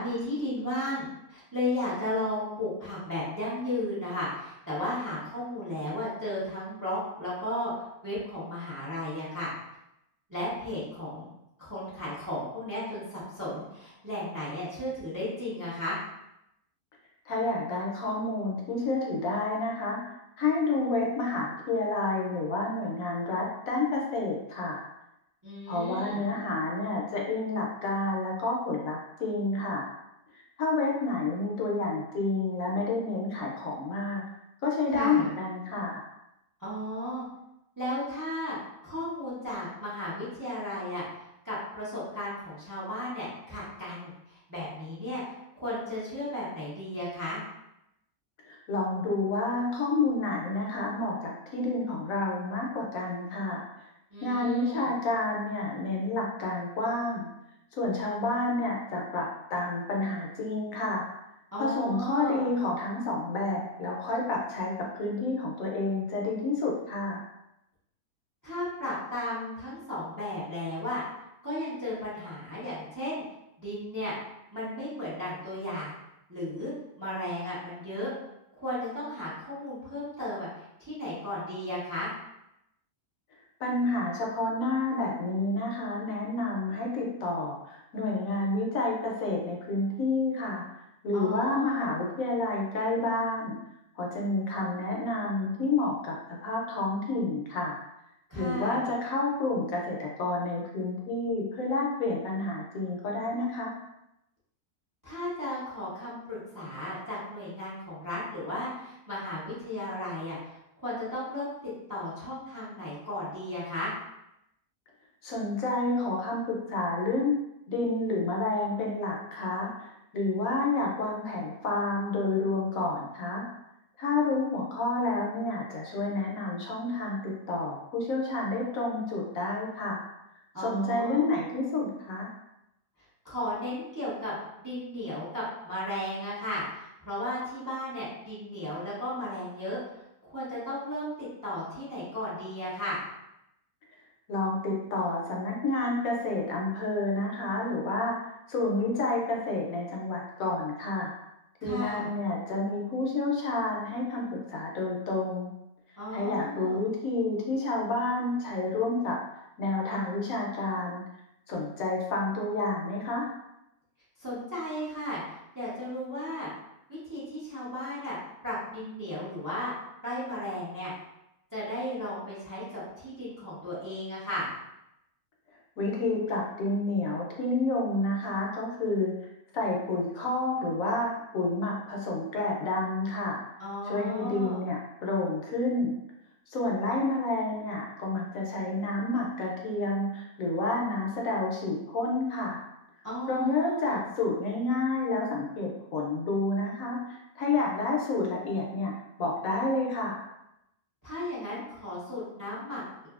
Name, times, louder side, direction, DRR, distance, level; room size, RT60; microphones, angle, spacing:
voice 1, 0.0-7.7 8.0-9.5 10.3-11.3 11.6-16.0 25.4-26.2 34.9-35.3 36.6-37.3 37.8-38.6 38.8-41.0 41.4-44.1 44.5-47.4 54.1-54.9 61.5-62.5 68.4-71.0 71.4-73.2 73.6-74.1 74.5-76.0 76.3-78.1 78.6-82.1 91.1-92.0 98.3-98.8 105.0-113.9 130.5-131.2 133.2-139.8 140.2-143.0 151.6-152.1 156.0-156.9 164.2-165.2 165.5-166.5 166.9-169.7 170.0-170.9 171.5-174.5 183.6-184.6 193.0-194.0 201.0-203.1, left 1 dB, 20° right, -8 dB, 0.6 m, -35 dB
voice 2, 17.3-20.0 20.4-24.8 25.7-29.8 30.3-34.2 34.6-36.0 48.5-53.6 54.2-57.3 57.8-61.0 61.6-67.2 83.6-90.6 91.0-93.6 94.0-96.2 96.4-97.8 98.3-103.7 115.2-117.4 117.7-123.4 124.0-130.0 130.6-132.3 144.3-148.2 148.5-151.1 151.6-155.5 156.1-159.2 159.6-161.0 161.5-163.3 175.8-179.1 179.5-183.4 183.9-185.9 186.5-192.6 193.3-198.9 199.2-200.2, left 2 dB, 70° left, -1 dB, 1.0 m, -29 dB
2.6 x 2.6 x 2.3 m, 0.84 s
omnidirectional pair, 1.6 m